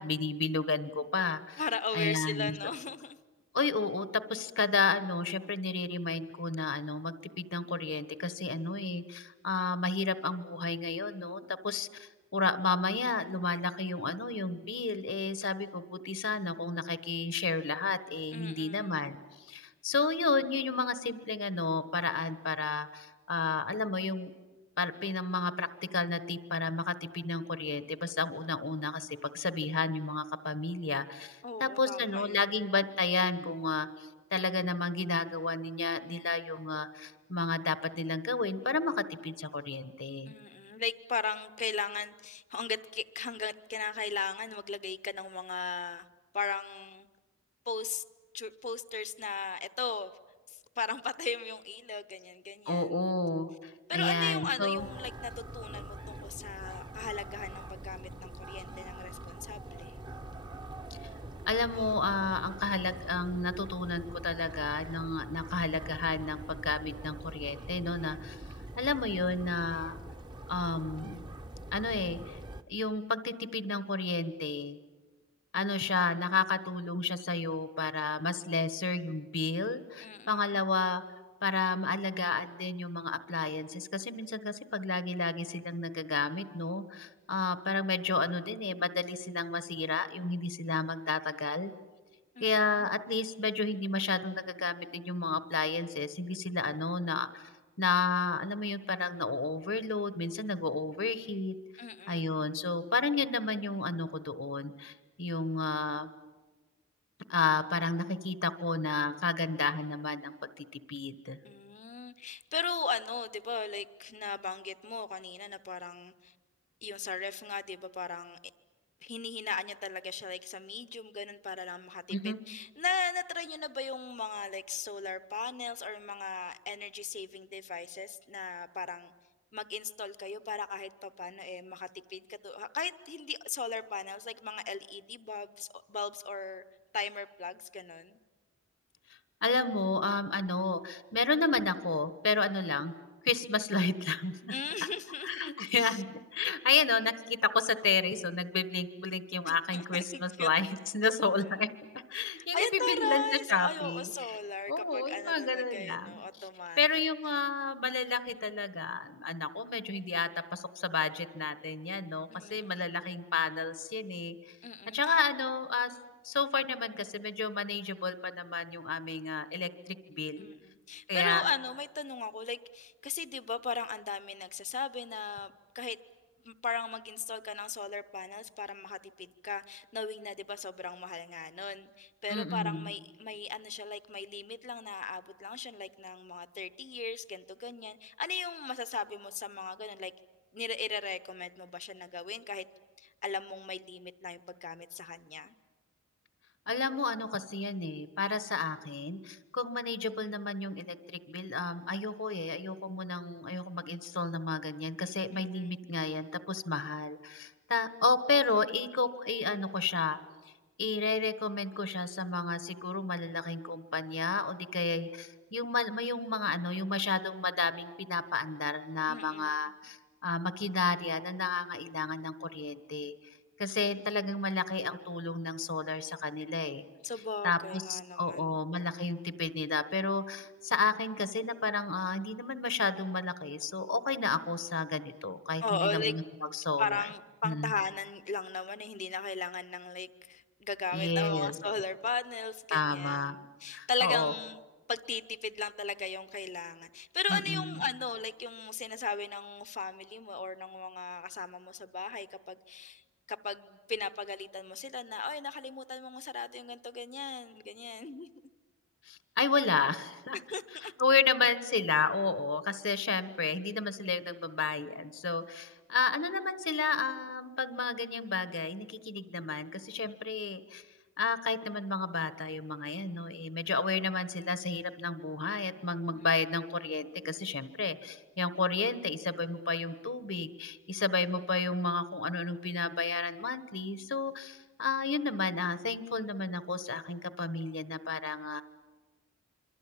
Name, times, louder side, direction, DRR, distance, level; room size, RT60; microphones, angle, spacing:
voice 1, 0.0-1.6 1.9-2.5 3.5-19.2 19.5-24.3 24.8-40.3 52.7-54.9 61.5-68.4 68.8-70.0 70.5-71.2 71.7-72.4 72.7-74.8 75.5-81.0 81.4-91.7 92.4-97.4 97.8-101.5 102.1-106.1 107.3-111.4 122.1-122.4 139.4-142.9 143.2-144.5 145.2-151.7 151.9-154.4 154.7-156.5 156.8-164.5 164.9-165.9 166.2-170.5 171.1-171.4 182.3-182.9 196.7-210.2 210.8-223.1 223.6-226.8 227.4-236.2 236.5-237.1 237.4-237.7 240.9-241.5 242.7-243.4 243.7-244.3 247.3-247.8 259.1-260.4 260.8-270.8 271.2-288.6, left 4 dB, 70° left, 14 dB, 1.3 m, -32 dB
voice 2, 1.6-3.2 18.3-19.0 31.4-32.4 40.3-46.1 46.3-47.1 47.7-48.0 48.3-50.1 50.8-52.9 53.9-59.9 80.0-80.6 92.4-92.9 101.8-102.5 111.4-116.3 116.8-118.4 119.0-129.1 129.5-136.6 136.9-138.2 144.5-145.5 149.4-150.5 152.3-156.8 162.3-162.9 164.6-165.2 170.4-176.0 176.4-190.1 190.5-192.6 193.0-195.5 205.3-205.7 219.1-219.7 223.7-224.0 227.0-228.6 235.6-236.1 236.8-244.6 244.9-253.0 253.3-258.3 260.3-260.9 270.0-270.1 276.1-276.3, left 5 dB, 40° left, 16 dB, 0.8 m, -37 dB
sound 1, 54.8-72.6, right 1 dB, 25° right, 0.8 m, -44 dB
27.5 x 23.0 x 8.7 m, 1.3 s
head